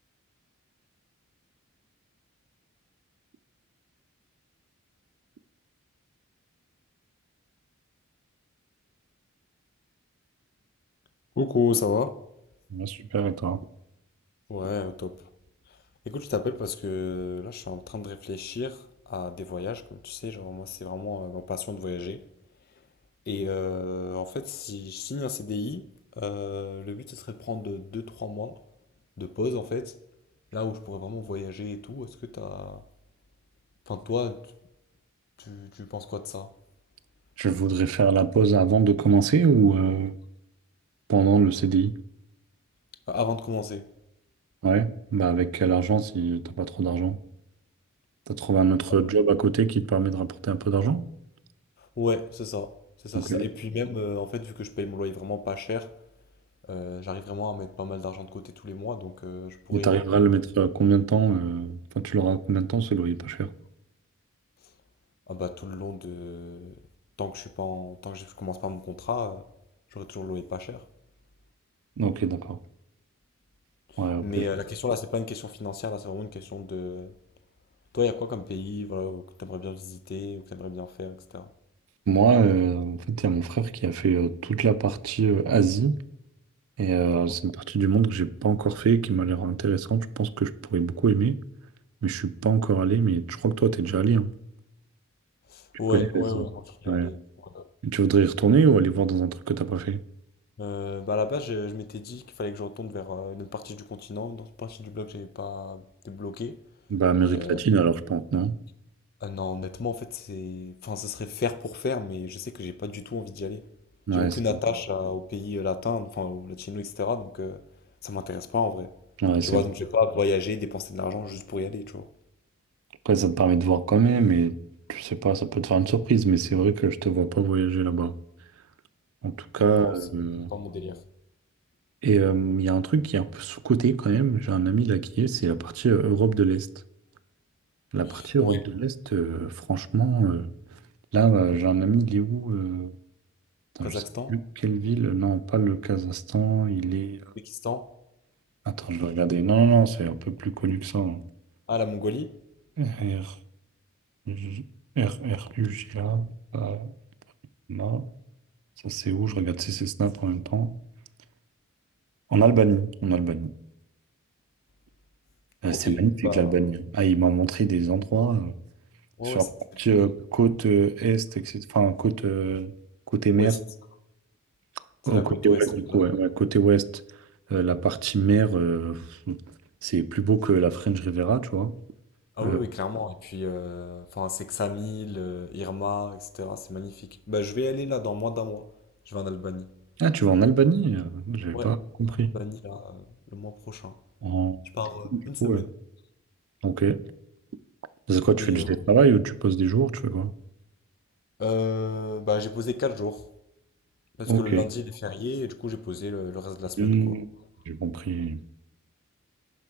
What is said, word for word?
Coucou, ça va? Ouais, super, et toi? Ouais, au top. Écoute, je t'appelle parce que là, je suis en train de réfléchir à des voyages. Comme tu sais, genre, moi, c'est vraiment euh, ma passion de voyager. Et euh, en fait, si je signe un C D I, euh, le but, ce serait de prendre deux trois mois de pause, en fait. Là où je pourrais vraiment voyager et tout. Est-ce que t'as... Enfin, toi, tu, tu, tu penses quoi de ça? Je voudrais faire la pause avant de commencer ou euh, pendant le C D I? Avant de commencer. Ouais, bah avec quel argent si t'as pas trop d'argent? T'as trouvé un autre job à côté qui te permet de rapporter un peu d'argent? Ouais, c'est ça. C'est ça, Ok. c'est ça. Et puis même, euh, en fait, vu que je paye mon loyer vraiment pas cher, euh, j'arrive vraiment à mettre pas mal d'argent de côté tous les mois. Donc, euh, je Et pourrais... t'arriveras à le mettre à combien de temps? euh, Enfin, tu l'auras à combien de temps ce loyer pas cher? Ah bah tout le long de... Tant que je suis pas en... Tant que je commence pas mon contrat, euh, j'aurai toujours le loyer pas cher. Ok, d'accord. Ouais, Mais ok. euh, la question là, c'est pas une question financière, là, c'est vraiment une question de... Toi, il y a quoi comme pays, voilà, que tu aimerais bien visiter, ou que tu aimerais bien faire, et cetera. Moi, euh, en fait, il y a mon frère qui a fait euh, toute la partie euh, Asie. Et euh, c'est une partie du monde que j'ai pas encore fait et qui m'a l'air intéressante. Je pense que je pourrais beaucoup aimer, mais je suis pas encore allé. Mais je crois que toi, t'es déjà allé, hein. Tu connais Ouais, ouais, ouais, les... moi je suis déjà Ouais. allé. Voilà. Tu voudrais y retourner ou aller voir dans un truc que t'as pas fait? Euh, bah à la base, je, je m'étais dit qu'il fallait que je retourne vers euh, une autre partie du continent, dans une partie du bloc que j'avais pas débloqué. Bah, Amérique Euh, latine, alors je pense, non? ah non, honnêtement, en fait, c'est... Enfin, ce serait faire pour faire, mais je sais que j'ai pas du tout envie d'y aller. J'ai Ouais, aucune c'est attache à- au pays latin, enfin, au latino, et cetera. Donc, euh, ça m'intéresse pas en vrai. ouais, Tu c'est vois, vrai. donc je vais pas voyager, dépenser de l'argent juste pour y aller, tu vois. Après, ça te permet de voir quand même, et tu sais pas, ça peut te faire une surprise, mais c'est vrai que je te vois pas voyager là-bas. En tout cas, Non, c'est euh, pas mon délire. et euh, il y a un truc qui est un peu sous-coté quand même. J'ai un ami là qui est, c'est la partie euh, Europe de l'Est. La partie Europe Ouais. de l'Est, euh, franchement, euh, là, euh, j'ai un ami, il est où? euh, Attends, je sais Kazakhstan, plus quelle ville. Non, pas le Kazakhstan. Il est. Ouzbékistan. Attends, je vais regarder. Non, non, non, c'est un peu plus connu que ça, hein. Ah, la Mongolie? R, J- R, R, U, G, A. Ah, non. Ça, c'est où? Je regarde si c'est Snap en même temps. En Albanie. En Albanie. Euh, Ok, c'est magnifique, bah, l'Albanie. Ah, il m'a montré des endroits euh, ouais, ouais, sur la c'est très partie euh, cool. côte euh, est, et cetera. Enfin, côte, euh, côté mer. Ouest, c'est Au la côté côte ouest, du ouest. coup, ouais, ouais, côté ouest, euh, la partie mer, euh, c'est plus beau que la French Riviera, tu vois. Ah oui, Euh, oui, clairement. Et puis, euh, enfin, c'est Ksamil, euh, Irma, et cetera. C'est magnifique. Bah, je vais y aller là dans moins d'un mois. Je vais en Albanie. Ah, tu vas en Albanie? euh, J'avais Ouais, pas en compris. Albanie là, euh, le mois prochain. En... Je pars euh, une Ouais. semaine. Ok. C'est quoi, tu fais Et du euh, télétravail ou tu poses des jours, tu fais quoi? euh, bah, j'ai posé quatre jours. Parce que le Ok. lundi il est férié et du coup j'ai posé le, le reste de la semaine, quoi. Hmm, j'ai compris.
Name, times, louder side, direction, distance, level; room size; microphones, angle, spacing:
voice 1, 11.4-12.1 14.5-15.2 16.1-22.2 23.3-25.9 26.2-28.6 29.2-29.9 30.5-32.8 33.9-34.4 35.4-36.5 43.1-43.8 51.8-52.7 53.0-55.9 56.7-60.3 65.3-66.8 67.2-69.4 69.9-70.8 73.9-77.1 77.9-81.5 95.5-97.7 100.6-106.6 107.1-107.6 109.2-113.7 114.1-117.6 118.0-118.9 119.4-122.1 129.6-129.9 130.5-131.0 138.1-138.6 143.8-144.3 147.4-147.9 151.7-152.3 165.7-166.5 169.2-169.5 169.9-170.1 173.3-173.6 175.0-175.6 175.9-176.3 182.4-188.7 189.1-189.7 191.5-191.7 192.3-193.0 193.3-193.9 194.7-195.7 198.4-198.7 201.4-203.3 204.2-207.2, left 4 dB, 45° left, 0.4 m, -32 dB
voice 2, 12.7-13.6 37.4-40.2 41.1-41.9 44.6-47.2 48.3-51.0 53.1-53.5 59.7-63.5 72.0-72.6 74.0-74.5 82.1-86.0 86.8-91.4 92.0-94.3 95.9-96.4 96.9-97.1 97.8-100.0 106.9-108.6 114.1-114.4 119.2-119.6 123.1-124.5 124.9-128.1 129.2-130.5 132.0-136.7 137.9-140.5 141.1-142.9 143.8-144.0 144.3-147.2 148.7-151.2 152.8-153.3 154.3-154.6 155.0-156.9 157.7-158.0 158.8-160.8 162.3-163.5 165.6-168.5 169.2-169.5 169.8-172.7 173.1-173.5 175.1-176.8 177.5-179.4 179.8-181.7 182.4-182.6 190.0-192.3 194.2-194.6 195.1-195.6 196.6-197.0 198.1-200.3 204.3-204.6 206.8-207.3 207.7-208.4, right 6 dB, 90° right, 0.4 m, -23 dB
11.0 x 5.1 x 4.7 m
head